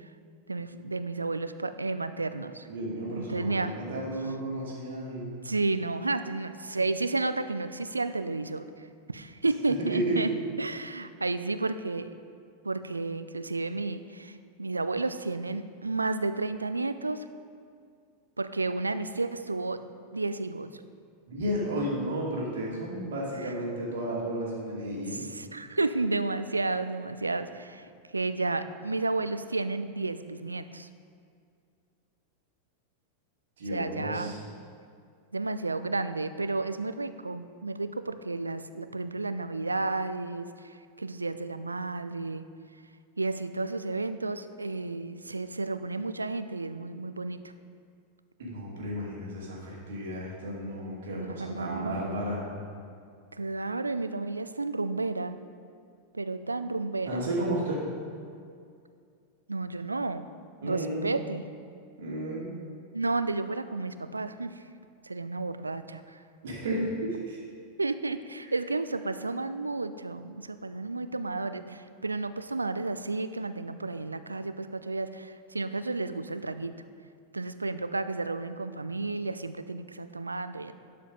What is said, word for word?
de mis, de mis abuelos pa- eh, maternos. Dios mío, pero eso no, Tenía, allá no, no, no hacían. sí, no, ja, sí, sí se nota que no existía el televisor. Ahí sí, porque, porque inclusive mi, mis abuelos tienen más de treinta nietos, porque una de mis tías tuvo diez hijos. Bien, hoy no, pero ustedes son básicamente toda la población de Medellín. Demasiados, demasiados. Que ya mis abuelos tienen diez bisnietos. O sea, ya Dios. demasiado grande, pero es muy rico, muy rico porque las, la- por ejemplo, las navidades, que los días de la madre y así todos esos eventos, eh, se, se reúne mucha gente y es muy, muy bonito. No, pero imagínate esas festividades tan, no, qué cosa tan bárbara. Claro, y mi familia es tan rumbera, pero tan ¿Tan rumbera. serio como usted? No, yo no, Mm, respete. mm. No, donde yo fuera con mis papás, mm, sería una borracha. Es que mis papás toman mucho, mis papás son muy tomadores, pero no pues tomadores así que mantengan por ahí en la calle pues cuatro días, sino que a ellos les gusta el traguito. Entonces, por ejemplo, cada que se reúnen con familia, siempre tienen que estar tomando y ya.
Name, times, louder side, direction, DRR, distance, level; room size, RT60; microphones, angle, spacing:
voice 1, 0.5-2.7 3.1-3.8 5.4-8.7 9.1-10.3 10.6-12.1 12.6-17.2 18.4-19.8 20.1-20.7 25.1-27.9 28.1-30.9 33.7-34.4 35.3-42.4 43.2-47.4 51.1-52.0 53.3-55.4 56.1-57.3 59.5-60.3 60.6-61.4 62.9-64.6 65.0-66.2 67.8-76.8 77.3-80.7, right 3 dB, 80° right, 11 dB, 0.4 m, -32 dB
voice 2, 2.7-5.3 9.8-10.2 21.3-25.2 33.6-34.4 48.4-52.4 57.1-57.8 60.6-61.1 62.0-62.5 66.4-67.4 68.4-68.5, right 1 dB, 60° right, -4 dB, 2.5 m, -33 dB
12.0 x 5.1 x 5.2 m, 2.3 s
figure-of-eight pair, 90°, 0 cm